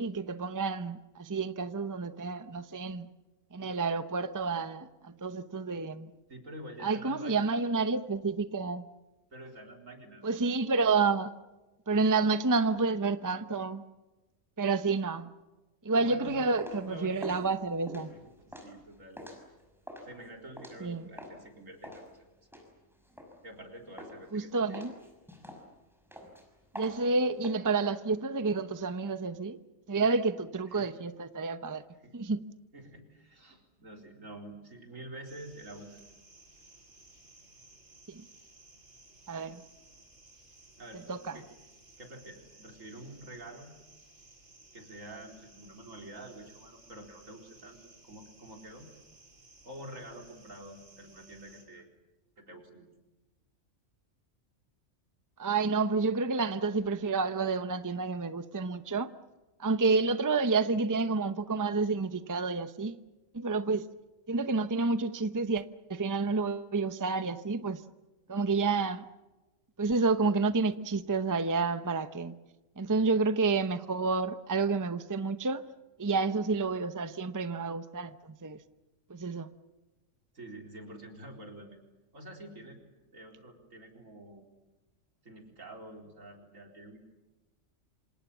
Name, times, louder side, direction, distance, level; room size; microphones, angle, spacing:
voice 1, 0.0-3.1 3.5-6.1 6.8-8.8 10.2-11.3 11.9-13.8 14.6-15.3 15.8-18.1 20.8-21.1 24.3-24.9 26.7-29.6 29.9-31.8 32.1-32.5 38.1-38.2 39.3-39.6 41.1-41.4 55.4-59.1 59.6-63.0 63.3-63.9 64.3-65.6 65.9-67.8 68.3-69.0 69.8-72.3 72.8-75.6 76.0-78.6 79.1-79.5, right 4 dB, 20° right, 0.7 m, -29 dB
voice 2, 6.3-7.6 9.3-10.2 15.9-16.5 16.9-17.2 18.1-19.2 20.0-22.3 23.4-24.8 30.7-30.9 32.0-32.2 32.7-36.0 40.8-41.5 42.0-43.8 44.7-48.9 49.6-51.9 52.4-52.9 72.9-73.0 80.3-81.8 82.1-82.8 83.1-84.4 85.2-87.0, right 1 dB, 80° right, 4.6 m, -48 dB
sound 1, 16.3-21.5 21.8-23.7 24.0-24.4 24.7-27.5, left 1 dB, ahead, 5.8 m, -46 dB
sound 2, 35.2-51.7, right 2 dB, 40° right, 8.4 m, -58 dB
27.5 x 27.0 x 7.3 m
omnidirectional pair, 1.3 m